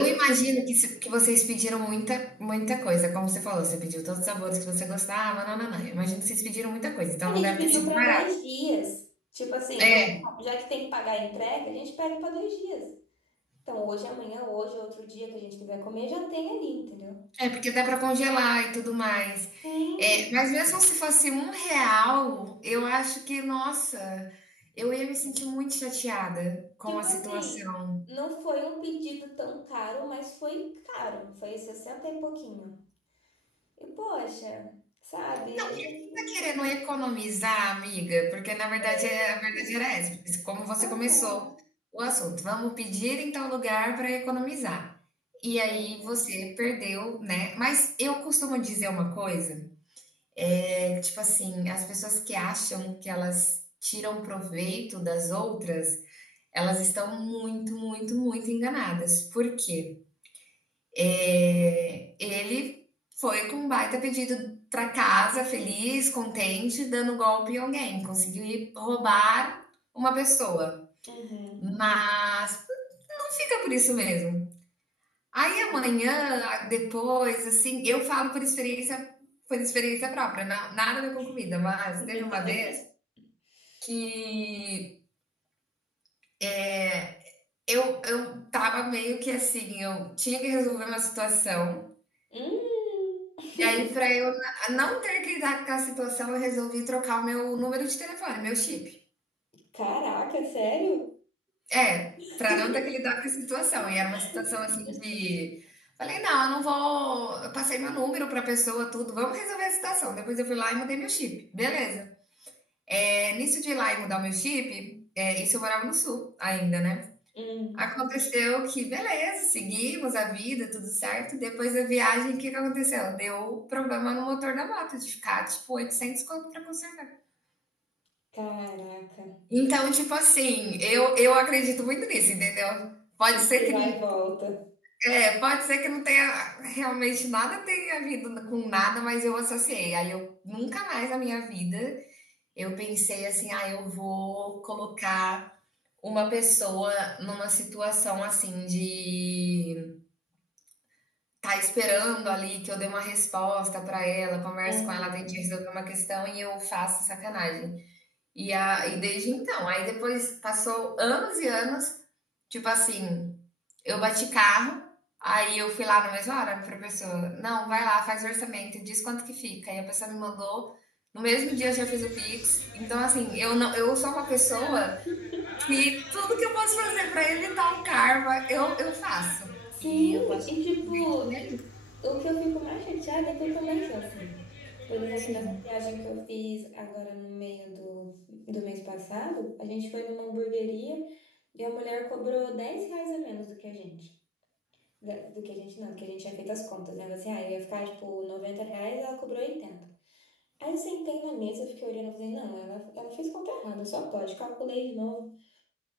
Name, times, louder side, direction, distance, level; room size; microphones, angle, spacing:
voice 1, 0.0-8.3 9.8-10.2 17.4-19.7 20.0-24.4 24.8-28.1 35.6-35.9 36.2-41.5 41.9-44.9 45.4-49.7 50.4-53.5 53.8-56.3 56.5-59.9 60.9-62.7 63.2-69.6 70.0-70.8 71.6-74.5 75.3-79.1 79.5-82.7 83.8-84.9 86.4-87.2 87.7-91.9 93.6-99.0 101.7-105.5 106.0-112.1 112.9-117.1 117.8-127.1 129.5-133.9 135.0-142.0 142.6-145.5 146.0-149.9 151.4-157.8 158.4-161.9 162.5-163.3 163.9-164.9 165.2-170.7 171.1-175.0 175.7-179.6 180.0-180.4 180.9-181.6 185.3-185.6, right 1 dB, ahead, 3.6 m, -28 dB
voice 2, 7.3-9.0 9.3-10.0 10.4-12.9 13.7-17.2 19.6-20.2 26.9-27.6 28.1-32.8 33.8-34.8 35.1-36.3 38.8-39.7 40.8-41.5 45.7-46.2 71.1-71.7 82.0-82.8 83.6-83.9 92.3-94.0 99.7-101.1 102.2-102.8 103.8-105.0 117.4-117.8 128.3-129.4 133.3-134.7 154.6-155.1 158.9-159.1 174.5-175.8 179.7-181.4 182.0-184.4 184.9-191.3 191.5-194.1 195.0-199.9 200.6-205.4, left 1 dB, 35° left, 6.1 m, -33 dB
sound 1, 171.5-186.1, left 2 dB, 90° left, 5.2 m, -43 dB
25.5 x 9.4 x 3.4 m
head